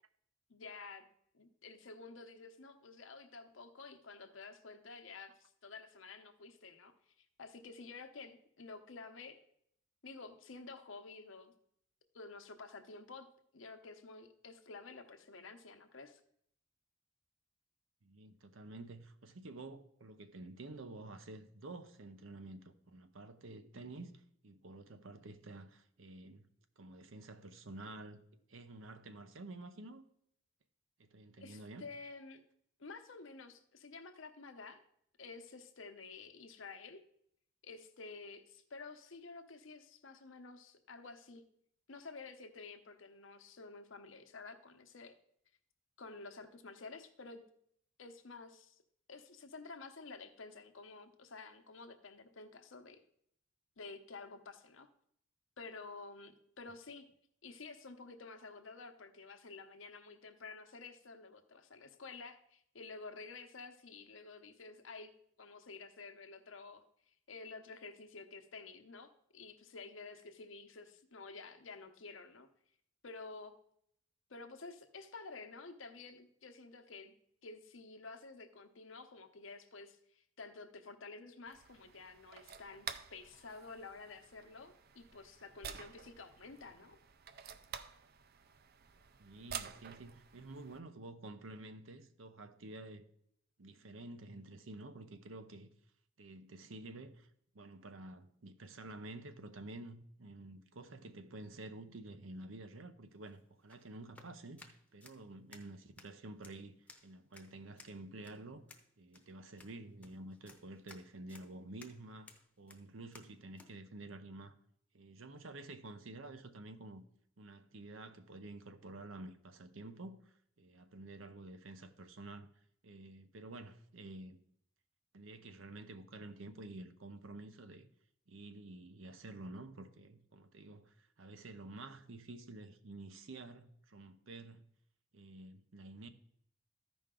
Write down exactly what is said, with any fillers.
Ya el segundo dices, no, pues ya hoy tampoco, y cuando te das cuenta ya pues, toda la semana no fuiste, ¿no? Así que sí, yo creo que lo clave, digo, siendo hobby o, o nuestro pasatiempo, yo creo que es muy, es clave la perseverancia, ¿no crees? Sí, totalmente. O sea que vos, por lo que te entiendo, vos haces dos entrenamientos. Por una parte tenis y por otra parte esta eh, como defensa personal. ¿Es un arte marcial, me imagino? ¿Estoy entendiendo bien? Este, más o menos, se llama Krav Maga, es este de Israel. Este, pero sí, yo creo que sí es más o menos algo así. No sabría decirte bien porque no soy muy familiarizada con ese, con los artes marciales, pero es más, es- se centra más en la defensa, en cómo, o sea, en cómo defenderte en caso de, de que algo pase, ¿no? Pero, pero sí, y sí es un poquito más agotador porque vas en la mañana muy temprano a hacer esto, luego te vas a la escuela y luego regresas y luego dices, ay, vamos a ir a hacer el otro, el otro ejercicio que es tenis, ¿no? Y pues hay veces que sí dices, no, ya, ya no quiero, ¿no? Pero, pero pues es, es padre, ¿no? Y también yo siento que, que si lo haces de continuo, como que ya después tanto te fortaleces más como ya no es tan pesado a la hora de hacerlo y pues la condición física aumenta, ¿no? Sí, sí, sí. Es muy bueno que vos complementes dos actividades diferentes entre sí, ¿no? Porque creo que te, te sirve, bueno, para dispersar la mente, pero también en cosas que te pueden ser útiles en la vida real, porque bueno, ojalá que nunca pase, pero en una situación por ahí en la cual tengas que emplearlo, eh, te va a servir, digamos, esto de poderte defender a vos misma, o incluso si tenés que defender a alguien más. Eh, yo muchas veces he considerado eso también como una actividad que podría incorporar a mis pasatiempos, eh, aprender algo de defensa personal. Eh, pero bueno, eh, tendría que realmente buscar el tiempo y el compromiso de ir y, y hacerlo, ¿no? Porque, como te digo, a veces lo más difícil es iniciar, romper eh, la inercia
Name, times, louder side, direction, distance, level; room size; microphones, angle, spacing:
voice 1, 0.5-1.0 1.3-7.1 7.4-9.4 10.0-11.5 12.1-13.3 13.5-16.2 31.4-32.4 32.8-34.8 35.2-37.0 37.6-41.4 41.9-45.2 46.0-47.4 48.0-48.8 49.1-53.0 53.8-54.9 55.6-57.1 57.4-65.1 65.4-72.5 73.0-73.6 74.3-77.1 77.4-87.0, left 4 dB, 75° left, 0.9 m, -51 dB
voice 2, 18.0-26.5 26.8-28.2 28.5-30.0 31.0-31.8 89.2-93.0 93.6-95.7 96.2-97.3 97.5-106.7 107.0-108.6 109.0-114.5 114.9-117.0 117.4-122.5 122.8-124.4 125.1-127.9 128.3-134.6 135.1-136.1, right 2 dB, 80° right, 0.8 m, -50 dB
sound 1, 81.5-90.8, right 7 dB, 50° right, 0.5 m, -50 dB
sound 2, 103.1-113.7, left 2 dB, 5° left, 0.8 m, -61 dB
14.0 x 5.2 x 3.7 m
head